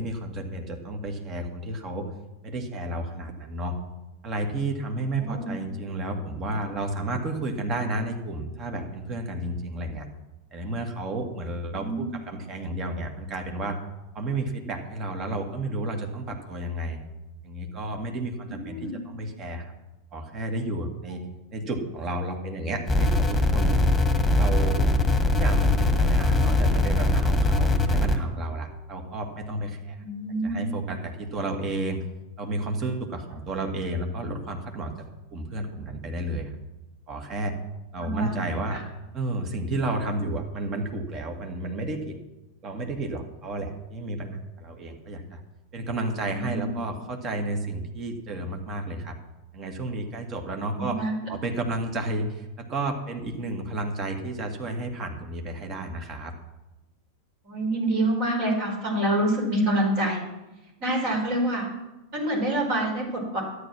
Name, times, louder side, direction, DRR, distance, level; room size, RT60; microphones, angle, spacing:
voice 1, 0.0-2.1 2.4-3.8 4.2-10.1 10.5-13.8 14.1-17.0 17.4-19.7 20.1-21.2 21.5-24.1 24.4-24.8 25.3-30.0 30.4-32.0 32.4-35.1 35.3-36.6 37.1-37.6 37.9-38.8 39.1-42.2 42.6-45.4 45.7-49.2 49.5-51.0 51.3-56.3, right 2 dB, 30° right, 4 dB, 1.9 m, -32 dB
voice 2, 5.1-5.5 11.7-12.1 18.4-18.9 30.0-30.6 38.0-38.4 38.7-38.8 46.1-46.7 50.7-51.1 57.4-60.2 60.8-61.7 62.1-63.4, right 1 dB, 45° right, 0 dB, 4.4 m, -27 dB
sound 1, 22.9-28.2, left 2 dB, 10° left, 1.6 m, -21 dB
12.5 x 9.9 x 6.0 m, 1.0 s
figure-of-eight pair, 90°, 0 cm